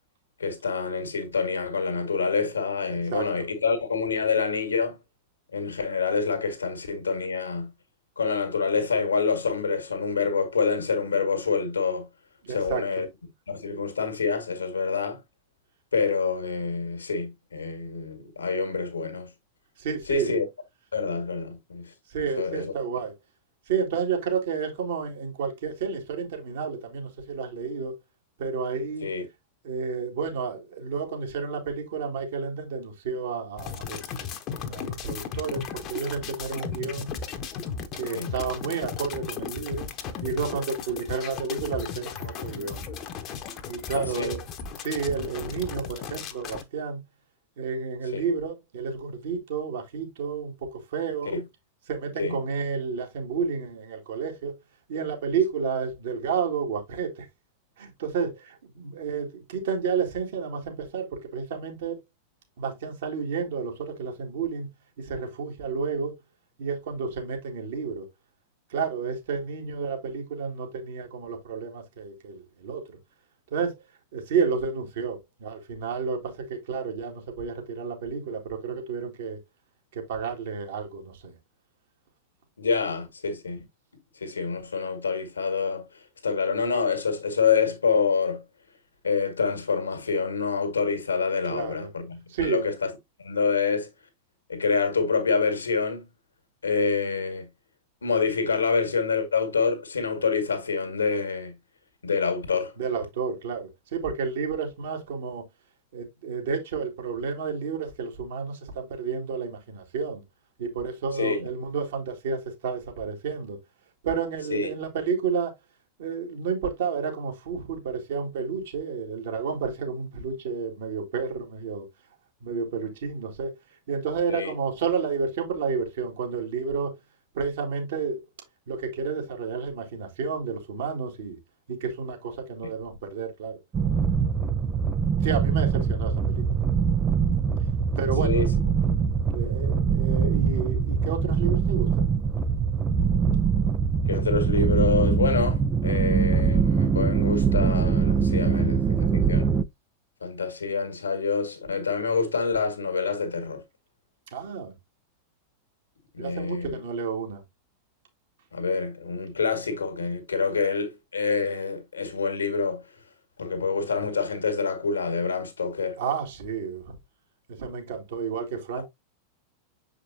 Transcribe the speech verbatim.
que están en sintonía con la naturaleza. Eh, bueno, Exacto. y toda la comunidad del anillo en general es la que está en sintonía con la naturaleza. Igual los hombres son un verbo, pueden ser un verbo suelto según Exacto. el- las circunstancias, eso es verdad, pero eh, sí, eh, hay hombres buenos. Sí, Sí, sí, sí, es verdad, es verdad. Es- sí, Eso, sí, está eso. guay. Sí, entonces yo creo que es como en, en cualquier, sí, en la historia interminable también, no sé si lo has leído, pero ahí, Sí, eh, bueno, a- luego cuando hicieron la película, Michael Enden denunció a, a- a los, a los productores porque ellos entendieron un guión que estaba muy acorde con el libro y luego cuando publicaron la película le hicieron con otro guión. Y claro, así eh, es. sí, el, el niño, por ejemplo, Bastián, en, en el Sí, libro, él es gordito, bajito, un poco feo, sí, se meten con sí. él, le hacen bullying en, en el colegio, y en la película es delgado, guapete. Entonces, eh, quitan ya la esencia nada más empezar, porque precisamente Bastián sale huyendo de los otros que le hacen bullying y se refugia luego, y es cuando se mete en el libro. Claro, este niño de la película no tenía como los problemas que, que el, el otro. Entonces, eh, sí, él los denunció. Al final lo que pasa es que, claro, ya no se podía retirar la película, pero creo que tuvieron que, que pagarle algo, no sé. Ya, sí, sí. Sí, sí, un uso no autorizado. Está claro. No, no, eso es, eso es por eh, transformación no autorizada de la obra. Claro, Porque al final lo que sí, estás haciendo es eh, crear tu propia versión, eh, modificar la versión del autor sin autorización de, del autor. del autor, claro. Sí, porque el libro es más como, eh, eh, de hecho, el problema del libro es que los humanos están perdiendo la imaginación y por eso el Sí, mundo de fantasía se está desapareciendo. Pero en el, en sí, la película eh, no importaba, era como Fúfur, parecía un peluche, el dragón parecía como un peluche medio perro, medio, medio peluchín, no sé. Y entonces era sí, como solo la diversión por la diversión, cuando el libro precisamente lo que quiere es desarrollar la imaginación de los humanos y, y que es una cosa que no sí. debemos perder, claro. Sí, a mí me decepcionó esa película. Pero bueno, Sí, sí. eh, eh, ¿y, y qué otros libros te gustan? ¿Qué otros libros? Bueno, eh, me pueden gustar, sí, a ver, de ciencia ficción, fantasía, ensayos. Eh, también me gustan las novelas de terror. Ah, yo hace mucho que Eh, no leo una. a ver, un clásico que creo que él eh, es buen libro porque puede gustar a mucha gente es Drácula de Bram Stoker. Ah, sí, ese me encantó, igual que Frank.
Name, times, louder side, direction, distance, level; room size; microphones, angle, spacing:
voice 1, 0.4-5.0 5.5-7.7 8.2-12.1 12.5-13.1 13.5-15.2 15.9-19.3 20.1-20.5 20.9-21.9 22.4-22.7 29.0-29.3 38.1-38.3 43.9-44.3 48.1-48.2 51.3-51.5 52.2-52.4 82.6-83.7 84.2-85.9 86.2-88.4 89.0-92.9 93.2-93.9 94.5-96.1 96.6-97.5 98.0-101.6 102.0-102.7 111.2-111.5 114.5-114.7 124.3-124.5 138.2-138.5 144.1-149.5 150.2-153.6 156.1-156.8 158.5-162.8 163.4-166.0 168.8-168.9, left 5 dB, 75° left, 1.7 m, -27 dB
voice 2, 2.9-3.5 12.4-13.0 19.8-20.4 22.1-23.1 23.7-27.9 28.4-29.1 29.6-34.0 34.6-37.1 37.9-39.9 40.2-42.9 43.7-44.4 44.8-47.0 47.6-51.3 51.9-54.5 54.9-57.3 57.8-62.0 62.6-64.7 65.0-66.2 66.6-68.1 68.7-72.8 73.5-73.8 74.1-79.4 79.9-81.3 91.4-91.9 92.3-92.7 102.8-105.4 105.9-110.2 110.6-113.6 114.0-115.5 116.0-121.9 122.4-123.5 123.9-127.0 127.3-128.2 128.7-131.4 131.7-133.6 135.2-136.5 138.0-138.5 139.3-142.1 154.3-154.8 156.2-157.4 166.0-167.0 167.5-168.8, right 5 dB, 60° right, 2.0 m, -31 dB
sound 1, 33.6-46.6, left 6 dB, 35° left, 1.0 m, -36 dB
sound 2, 133.7-149.6, right 6 dB, 20° right, 0.4 m, -23 dB
7.0 x 5.0 x 2.7 m
figure-of-eight pair, 90°, 0 cm